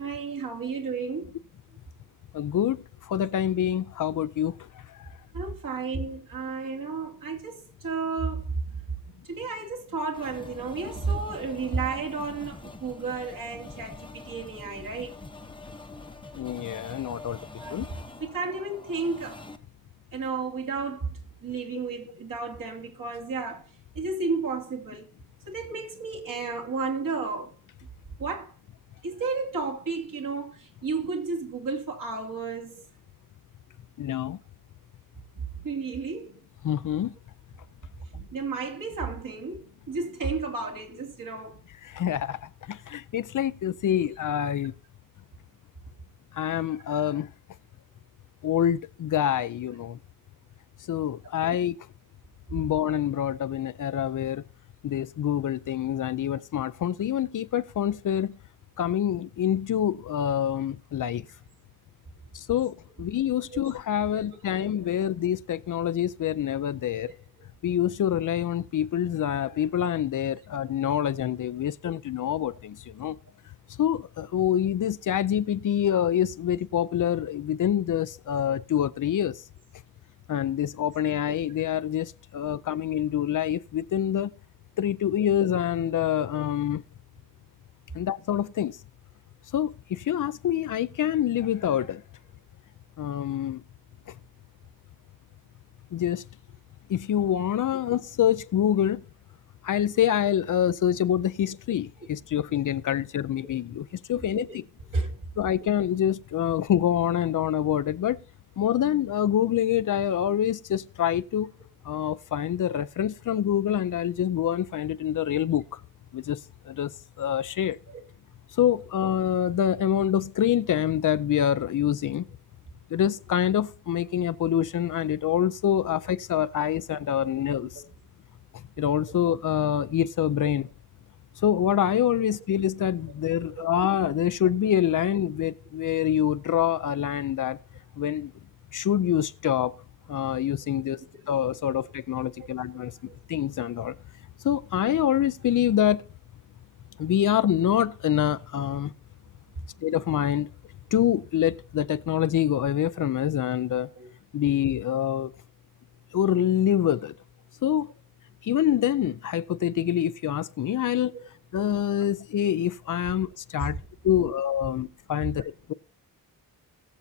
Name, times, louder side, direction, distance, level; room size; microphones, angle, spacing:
voice 1, 0.0-1.4 4.1-4.2 5.3-8.6 9.2-15.1 17.6-19.4 20.1-23.6 23.9-25.1 25.5-27.5 28.2-28.5 29.0-32.8 35.6-36.4 38.1-41.6 43.9-44.0 51.4-51.6 63.5-63.6 64.1-64.2 78.3-78.4 86.2-86.3 104.3-104.6 104.9-105.2 117.9-118.0 129.1-129.2 133.6-133.7 140.9-141.0 142.4-142.5 143.1-143.2 154.0-154.1 161.1-161.2, right 4 dB, 60° right, 2.6 m, -32 dB
voice 2, 2.3-4.7 16.4-17.4 17.7-17.9 34.0-34.4 36.6-37.1 41.8-44.7 46.3-47.3 48.4-50.0 50.9-51.7 52.5-54.4 54.8-58.4 58.8-61.2 62.3-67.1 67.6-73.2 73.8-79.4 80.3-84.3 84.8-86.8 87.9-88.8 89.5-92.0 93.0-93.6 95.9-96.2 96.9-99.0 99.6-104.6 105.4-108.2 108.6-111.5 111.8-115.6 116.1-116.9 117.2-117.8 118.6-122.3 122.9-127.8 128.8-130.7 131.4-137.6 138.0-138.3 138.7-139.7 140.1-141.0 141.3-142.9 143.3-143.9 144.4-146.0 147.0-148.9 149.8-150.5 150.9-153.9 154.3-155.3 156.1-157.1 157.6-157.9 158.4-161.1 161.5-163.8 164.0-165.7, left 10 dB, 55° left, 0.5 m, -26 dB
sound 1, 10.1-19.6, left 3 dB, 15° left, 0.8 m, -44 dB
21.0 x 7.2 x 2.7 m
wide cardioid pair, 130°, 37 cm